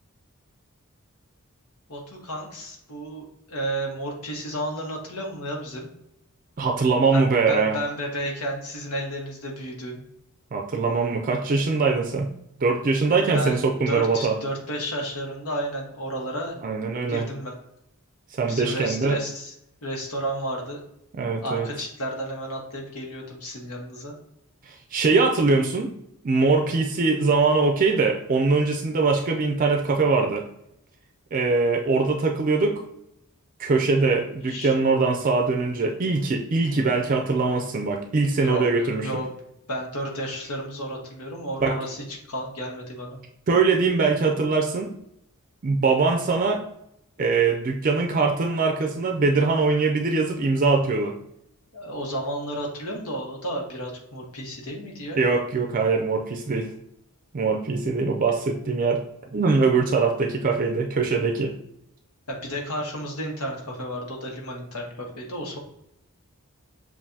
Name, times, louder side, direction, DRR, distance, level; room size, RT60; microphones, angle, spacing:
voice 1, 1.9-5.9 7.1-10.0 13.3-16.5 17.1-17.5 18.5-19.5 19.8-20.8 21.4-24.1 34.5-34.7 38.4-39.3 39.7-43.2 51.7-55.2 62.3-65.6, equal, 90° left, 0 dB, 1.3 m, -32 dB
voice 2, 6.6-7.8 10.5-12.3 12.6-14.4 16.6-17.3 18.4-19.2 21.1-21.7 24.7-25.9 26.2-30.5 31.3-32.8 33.6-39.1 41.6-41.8 43.5-44.9 45.6-46.6 47.2-51.2 55.2-56.7 57.3-59.0 59.3-61.5, right 4 dB, 40° right, 3 dB, 0.4 m, -22 dB
7.4 x 2.6 x 2.7 m, 0.79 s
head